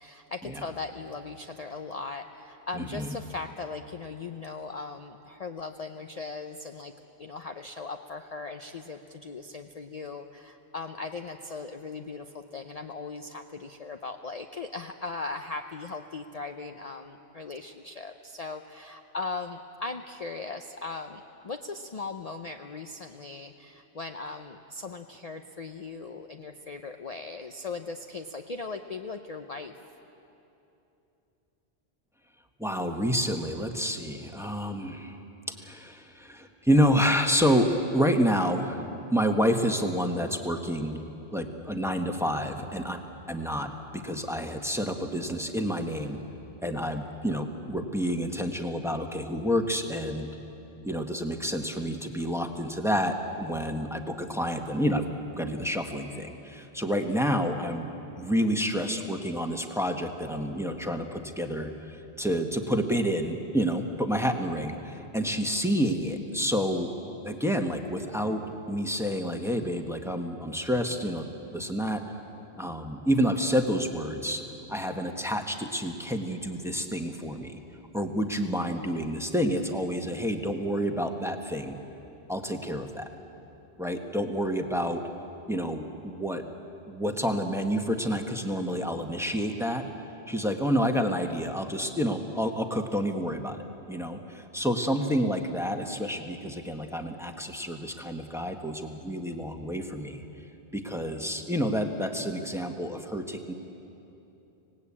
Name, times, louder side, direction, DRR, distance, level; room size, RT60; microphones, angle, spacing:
voice 1, 0.0-6.9 7.2-29.7, left 3 dB, 40° left, 5 dB, 0.7 m, -38 dB
voice 2, 2.7-3.1 32.6-35.2 35.5-38.8 39.1-41.0 41.3-43.0 43.3-46.2 46.6-50.3 50.8-55.0 55.4-57.9 58.2-66.9 67.2-71.3 71.5-72.0 72.6-74.4 74.7-77.6 77.9-81.8 82.3-83.1 83.8-85.0 85.5-86.4 86.9-89.8 90.3-100.2 100.7-103.5, equal, 5° right, 4 dB, 1.3 m, -29 dB
25.5 x 19.0 x 8.6 m, 3.0 s
omnidirectional pair, 1.1 m